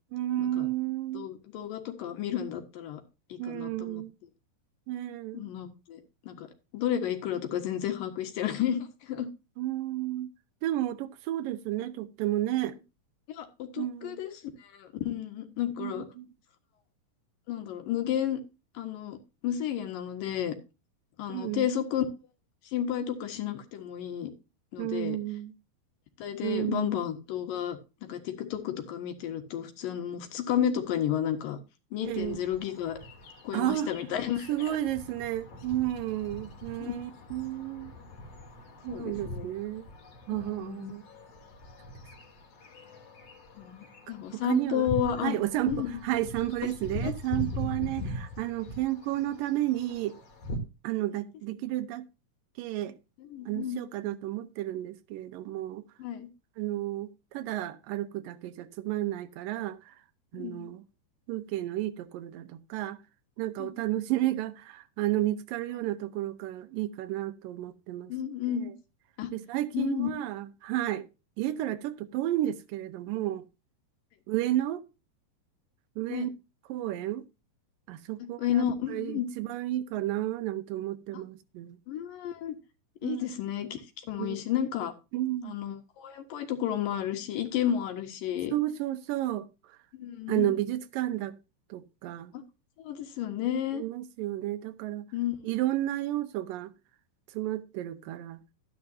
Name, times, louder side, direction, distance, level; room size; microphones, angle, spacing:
voice 1, 0.1-1.3 3.4-4.1 4.9-5.4 9.6-10.3 10.6-12.8 13.8-14.2 15.8-16.3 21.3-21.7 24.8-25.5 26.4-27.0 32.0-32.4 33.5-33.9 34.5-37.9 38.8-39.9 40.3-41.0 44.3-44.9 45.2-50.2 50.8-52.1 52.6-52.9 53.5-55.8 56.6-59.9 60.3-60.8 61.3-63.0 63.4-68.1 68.6-68.7 69.3-71.1 71.4-73.4 74.3-74.8 76.0-76.3 76.7-77.3 77.9-81.8 83.0-83.2 84.2-84.4 85.1-85.6 88.5-89.5 90.3-91.4 91.7-92.3 93.7-95.1 95.4-96.7 97.3-98.4, right 14 dB, 80° right, 2.4 m, -32 dB
voice 2, 1.1-3.0 3.3-4.0 5.3-6.5 6.7-9.3 13.3-16.0 17.5-18.4 18.7-19.2 19.4-20.6 21.2-22.0 22.7-24.3 24.7-25.2 26.2-31.6 31.9-33.0 33.4-34.8 36.8-36.9 38.9-39.5 40.3-41.0 43.6-45.4 45.7-46.0 47.0-47.1 53.2-53.8 56.0-56.3 60.3-60.7 63.6-63.7 68.1-68.7 69.2-69.3 69.7-70.1 76.1-76.3 78.2-79.3 81.9-82.6 83.0-83.7 84.0-84.9 85.4-88.5 89.9-90.6 92.3-92.4 92.8-93.8 95.1-95.4, left 10 dB, 75° left, 3.1 m, -32 dB
sound 1, 32.0-50.6, equal, 50° left, 2.7 m, -41 dB
12.5 x 9.7 x 2.7 m
omnidirectional pair, 4.0 m